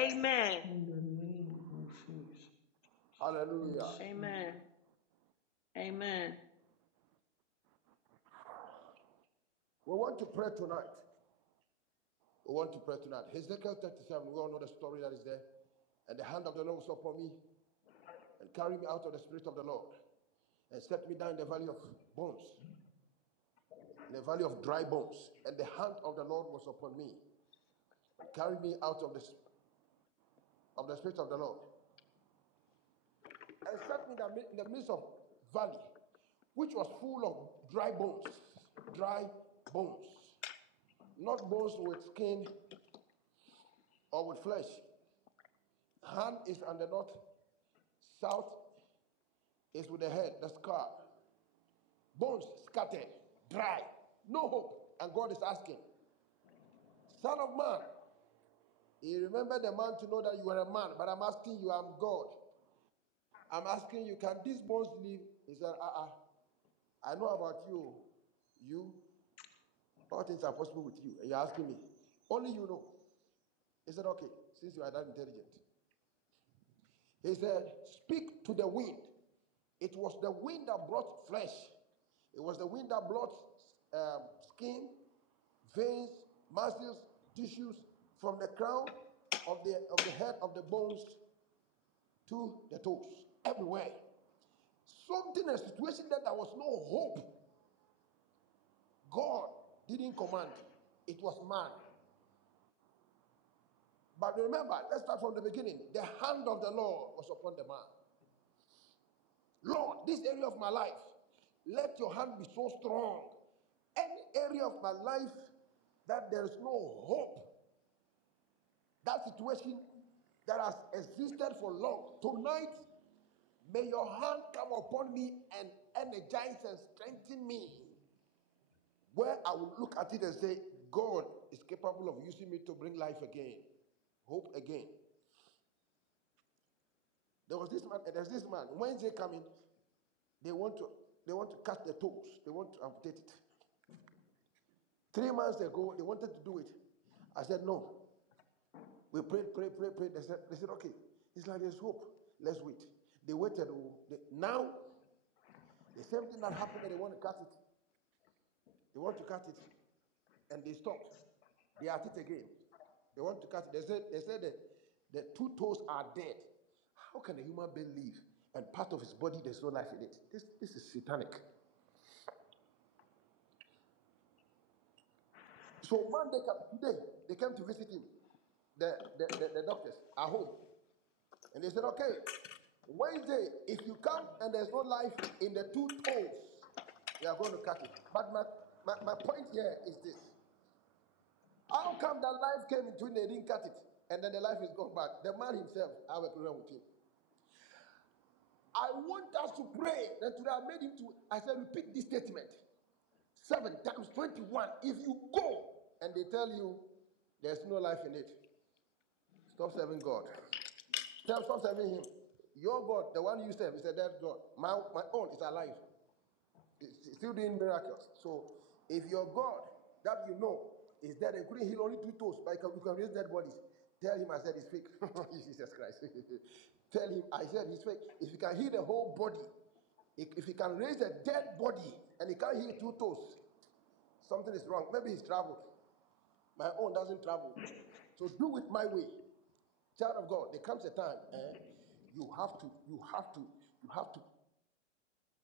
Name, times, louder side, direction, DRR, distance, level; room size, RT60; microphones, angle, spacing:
voice 1, 0.0-0.6 4.0-4.6 5.7-6.4 33.8-33.9 38.9-39.0 40.4-40.6 89.3-89.4 90.0-90.1 179.3-179.4 210.6-211.2, left 10 dB, 85° left, 15 dB, 0.7 m, -37 dB
voice 2, 0.6-2.5 3.1-3.3 3.6-4.4 17.9-18.4 21.5-21.7 22.6-22.8 23.7-24.2 28.2-28.3 41.0-41.1 56.4-57.2 63.3-63.5 69.4-69.5 70.0-70.1 71.5-71.6 100.1-100.6 101.6-101.9 127.1-127.2 127.7-127.8 143.9-144.2 147.1-147.3 148.7-149.0 155.4-156.1 156.4-157.0 158.7-158.8 159.0-159.2 159.6-159.7 160.3-160.4 161.1-161.9 162.8-162.9 175.3-175.9 182.8-182.9 185.6-185.7 186.6-186.7 190.1-190.4 191.8-192.0 209.3-209.8 215.8-215.9 216.5-216.6 237.6-238.3 241.3-242.5 243.1-243.2 243.9-244.0, left 7 dB, 60° left, 7 dB, 2.4 m, -50 dB
voice 3, 3.2-4.0 8.3-9.0 9.9-10.9 12.5-15.4 16.1-17.3 18.4-19.9 20.7-22.5 24.1-27.2 28.3-29.3 30.8-31.6 33.6-35.0 35.5-35.8 36.6-38.4 38.9-39.3 39.7-40.0 40.2-40.3 41.2-42.5 44.1-44.8 46.0-47.0 48.2-48.4 49.7-50.9 52.2-52.5 52.7-53.1 53.5-53.9 54.2-54.6 55.0-55.8 57.2-57.8 59.0-62.2 63.5-66.1 67.0-68.0 68.6-68.9 70.1-71.8 72.3-72.8 73.9-74.3 74.6-75.4 77.2-79.0 79.8-81.7 82.3-83.3 83.9-84.3 84.6-84.9 85.7-86.1 86.5-87.0 87.4-87.8 88.2-88.9 89.5-91.0 92.3-93.0 93.4-93.9 94.9-97.1 99.1-99.5 99.9-100.5 101.1-101.8 104.2-107.9 109.6-110.9 111.7-113.3 114.0-115.5 116.1-117.3 119.0-119.8 120.5-122.7 123.6-127.9 129.1-130.6 130.9-131.2 131.7-133.6 134.3-134.8 137.5-139.4 140.4-140.9 141.3-143.4 145.1-146.6 147.3-147.8 149.1-150.9 151.4-152.0 152.4-152.7 153.2-154.7 156.0-157.3 158.9-159.4 160.5-161.0 161.8-162.5 163.2-164.5 165.1-166.3 167.0-168.2 168.5-171.4 172.0-172.3 175.8-177.0 177.4-178.0 178.8-180.5 181.5-182.2 182.9-186.3 187.2-187.9 188.1-188.5 188.8-190.2 191.7-193.6 194.1-196.8 197.6-197.9 198.7-202.5 203.4-205.7 206.0-206.8 207.4-208.2 209.6-210.5 211.3-212.1 212.6-215.7 216.8-218.4 218.9-219.6 220.0-220.6 221.0-223.5 224.0-226.7 226.9-229.5 230.2-233.2 234.2-235.6 236.6-237.5 238.2-239.1 240.0-241.6 242.1-243.5 243.8-244.1, right 12 dB, 25° right, 15 dB, 0.5 m, -39 dB
19.5 x 11.0 x 4.6 m, 0.83 s
hypercardioid pair, 135°, 36 cm